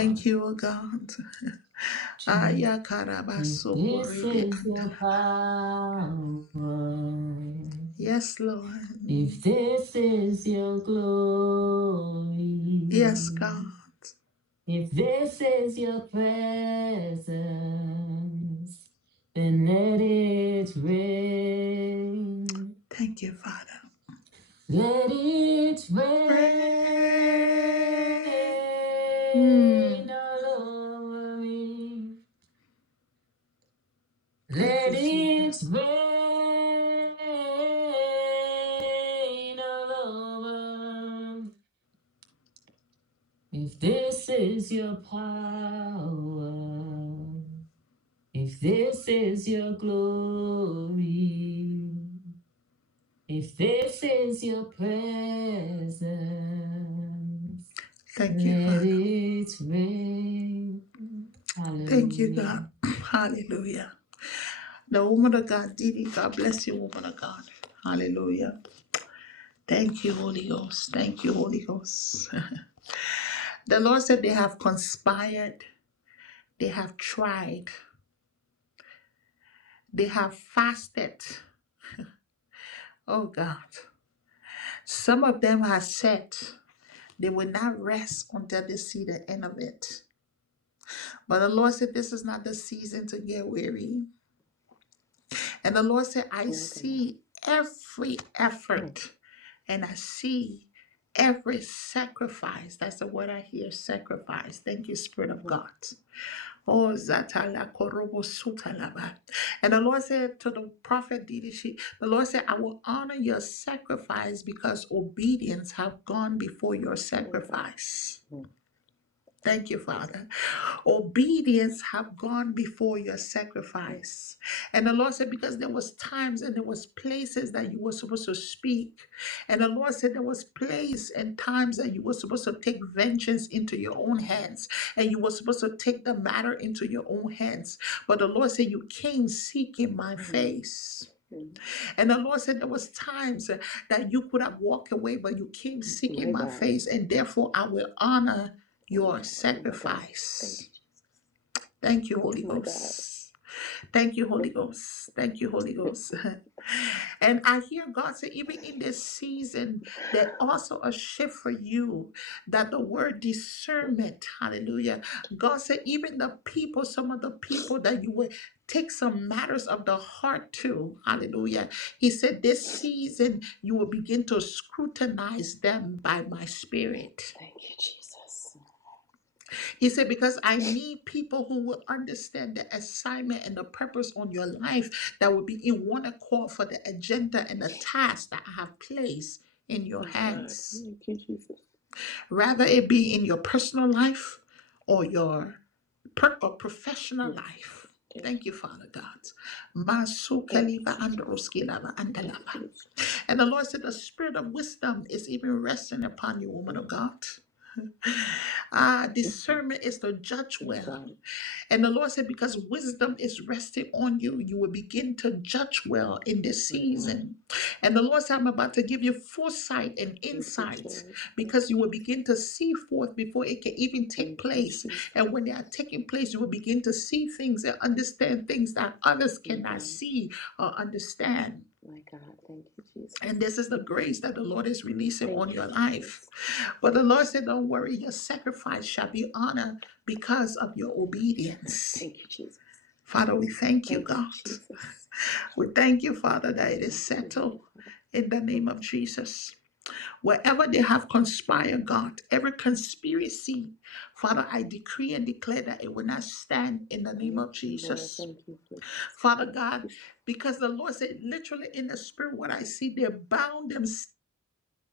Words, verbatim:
Thank you, O God. This is your power. Yes, Lord. If this is your glory. Yes, God. If this is your presence, then let it rain. Thank you, Father. Let it rain, rain all over me. Let it rain all over. If this is your power, if this is your glory, if this is your presence, thank you, let Father. It rain. Hallelujah. Thank you, God. Hallelujah. The woman of God, Didi, God bless you, woman of God. Hallelujah. Thank you, Holy Ghost. Thank you, Holy Ghost. The Lord said they have conspired, they have tried, they have fasted. Oh God. Some of them have said they will not rest until they see the end of it. But the Lord said this is not the season to get weary. And the Lord said, I see every effort and I see every sacrifice. That's the word I hear, sacrifice. Thank you, Spirit of God. Oh, Zatala Korobo Sutalaba. And the Lord said to the prophet Didishi, the Lord said, I will honor your sacrifice because obedience have gone before your sacrifice. Thank you, Father. Obedience have gone before your sacrifice. And the Lord said, because there was times and there was places that you were supposed to speak. And the Lord said there was place and times that you were supposed to take vengeance into your own hands. And you were supposed to take the matter into your own hands. But the Lord said, you came seeking my face. And the Lord said there was times that you could have walked away, but you came seeking my face. And therefore I will honor your sacrifice. Thank you, Holy Ghost. Thank you, Holy Ghost. Thank you, Holy Ghost. And I hear God say, even in this season, there's also a shift for you, that the word discernment, hallelujah. God said, even the people, some of the people that you would take some matters of the heart to, hallelujah. He said, this season, you will begin to scrutinize them by my spirit. Thank you, Jesus. He said, because I need people who will understand the assignment and the purpose on your life that will be in one accord for the agenda and the task that I have placed in your hands. Thank you, Jesus. Rather it be in your personal life or your per- or professional life. Thank you, Father God. And the Lord said, the spirit of wisdom is even resting upon you, woman of God. Ah, discernment is to judge well. And the Lord said, because wisdom is resting on you, you will begin to judge well in this season. And the Lord said, I'm about to give you foresight and insight, because you will begin to see forth before it can even take place. And when they are taking place, you will begin to see things and understand things that others cannot see or understand. My God, thank you, Jesus. And this is the grace that the Lord is releasing thank on your life. But the Lord said, don't worry, your sacrifice shall be honored because of your obedience. Thank you, Jesus. Father, we thank you, thank God. You, we thank you, Father, that it is settled in the name of Jesus. Wherever they have conspired, God, every conspiracy, Father, I decree and declare that it will not stand in the name of Jesus. Father God, because the Lord said literally in the spirit, what I see, they bound themselves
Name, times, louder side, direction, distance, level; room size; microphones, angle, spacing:
voice 1, 0.0-5.2 8.0-9.4 12.9-13.7 22.9-23.8 24.1-24.2 26.3-28.7 29.3-30.1 34.6-35.5 57.8-58.8 61.9-68.6 69.1-75.7 76.2-77.8 78.9-79.0 79.9-81.4 81.8-82.1 82.5-83.8 84.4-86.6 86.9-90.0 90.9-94.1 95.3-97.1 97.4-99.1 99.4-100.6 101.1-118.2 119.4-128.8 129.1-141.1 141.6-148.5 148.9-150.7 151.8-153.1 153.5-156.3 156.6-177.3 179.5-189.4 189.7-190.8 192.0-194.4 194.9-195.6 196.2-197.8 198.2-202.6 203.0-207.4 207.6-211.0 211.3-231.6 233.2-239.7 240.1-242.0 243.1-247.5 247.8-249.5 249.9-258.3 258.8-264.1, left 5 dB, 80° left, 0.7 m, -28 dB
voice 2, 2.2-2.6 3.4-8.1 9.1-13.6 14.7-18.7 19.4-22.7 24.7-32.2 34.5-41.5 43.5-47.6 48.3-52.3 53.3-57.6 58.3-61.3 61.6-62.6, equal, 50° right, 1.6 m, -27 dB
voice 3, 96.5-97.0 98.7-98.9 105.4-105.6 117.2-117.6 118.3-118.5 119.5-119.6 123.9-124.0 133.9-134.5 140.2-140.5 141.3-141.6 146.1-146.7 149.0-149.1 149.5-150.0 150.4-150.6 152.4-152.9 154.4-154.5 155.8-155.9 158.5-158.8 160.0-160.4 163.8-163.9 167.5-167.7 172.6-172.9 176.9-177.0 177.3-179.0 180.6-180.8 187.7-187.8 190.0-191.4 197.2-197.4 198.1-198.6 200.5-200.7 202.2-202.8 206.7-206.8 209.2-209.6 210.6-211.1 216.7-217.2 220.3-221.1 221.4-221.6 224.2-224.4 224.7-225.0 229.5-230.0 231.9-232.6 233.0-233.1 235.2-236.1 237.2-237.3 241.1-241.2 241.7-242.5 243.9-244.0 244.3-244.8 246.9-247.6 248.5-248.6 257.2-258.8, left 2 dB, 15° left, 0.4 m, -40 dB
10.5 x 7.5 x 2.3 m
head